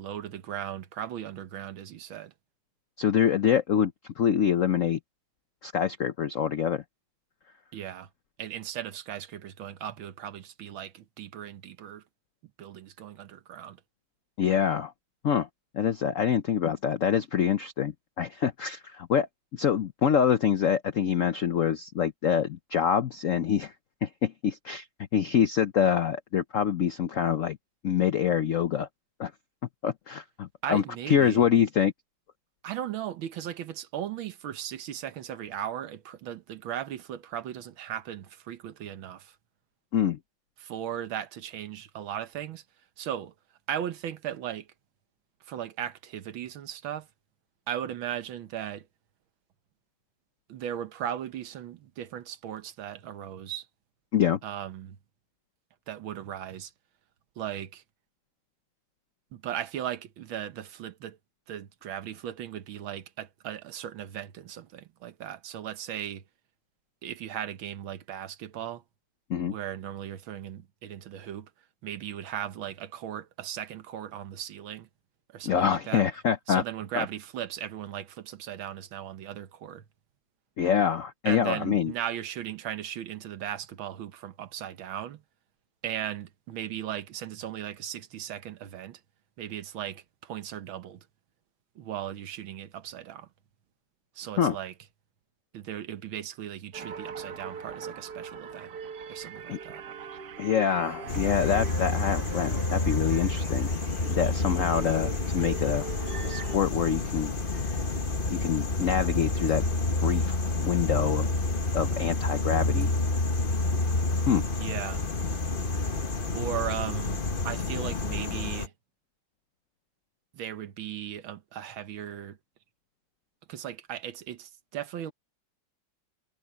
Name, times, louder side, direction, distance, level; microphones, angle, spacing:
voice 1, 0.0-2.3 7.7-8.1 8.4-12.0 12.6-13.8 30.6-31.4 32.6-39.4 40.6-42.6 43.0-43.3 43.7-44.7 45.4-47.1 47.7-48.9 50.5-53.7 54.4-55.0 55.9-56.7 57.4-57.8 59.3-61.2 61.5-66.2 67.0-68.8 69.5-71.5 71.8-74.9 75.3-76.1 76.5-79.9 81.3-85.2 85.8-89.0 89.4-91.1 91.8-93.3 94.2-94.7 95.5-98.8 99.1-99.8 114.6-115.1 116.3-118.7 120.3-122.4 123.5-125.1, right 10 dB, 75° right, 1.8 m, -37 dB
voice 2, 3.0-5.0 5.6-6.8 14.4-14.9 15.2-15.5 15.7-19.3 19.5-23.7 24.0-24.9 25.1-27.6 27.8-28.9 29.2-29.3 29.8-31.9 39.9-40.2 54.1-54.4 69.3-69.5 75.4-76.6 76.9-77.0 80.6-81.9 94.4-94.6 99.5-99.6 100.4-103.7 104.1-105.9 106.2-107.8 108.3-109.6 110.0-111.3 111.7-113.0 114.3-114.4, left 8 dB, 70° left, 0.7 m, -26 dB
sound 1, 96.7-106.6, right 6 dB, 60° right, 1.5 m, -41 dB
sound 2, 101.1-118.7, left 3 dB, 30° left, 1.3 m, -29 dB
omnidirectional pair, 2.3 m